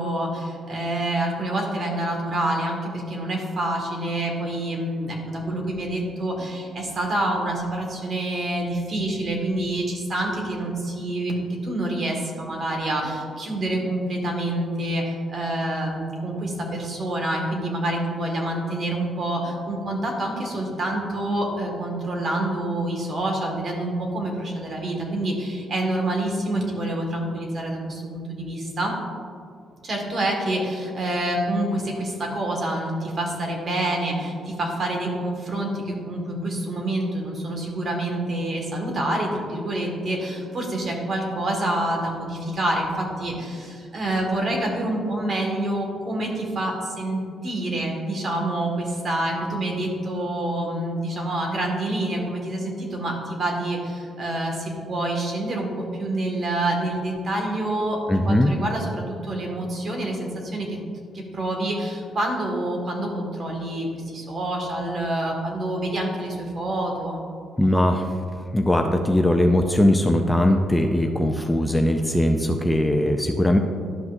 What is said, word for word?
ehm, alcune volte venga naturale, anche perché non è facile. Poi, mhmm, ecco, da quello che mi hai detto è stata una separazione difficile, quindi ci sta anche che non si che tu non riesca magari a chiudere completamente, ehm, con questa persona, e quindi magari tu voglia mantenere un po' un contatto anche soltanto, ehm, controllando i social, vedendo un po' come procede la vita. Quindi è normalissimo e ti volevo tranquillizzare da questo punto di vista. Certo è che, ehm, comunque se questa cosa non ti fa stare bene, ti fa fare dei confronti che comunque in questo momento non sono sicuramente "salutari", tra virgolette, forse c'è qualcosa da modificare. Infatti, ehm, vorrei capire un po' meglio come ti fa sentire, diciamo, questa ecco, tu mi hai detto, mhmm, diciamo a grandi linee come ti sei sentito, ma ti va di, ehm, se puoi scendere un po' più nel nel dettaglio per quanto Mh-mh. riguarda soprattutto le emozioni e le sensazioni che t che provi quando quando controlli questi social, quando vedi anche le sue foto? Mah, guarda, ti dirò, le emozioni sono tante e confuse, nel senso che sicuramen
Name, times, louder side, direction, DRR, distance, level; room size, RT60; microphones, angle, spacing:
voice 1, 0.0-28.9 29.8-60.8 61.1-67.2, right 1 dB, 45° right, 0 dB, 1.9 m, -27 dB
voice 2, 58.1-58.5 67.6-68.2 68.5-73.6, left 1 dB, 5° left, 4 dB, 0.5 m, -20 dB
12.0 x 5.6 x 2.7 m, 2.3 s
cardioid pair, 90°, 0 cm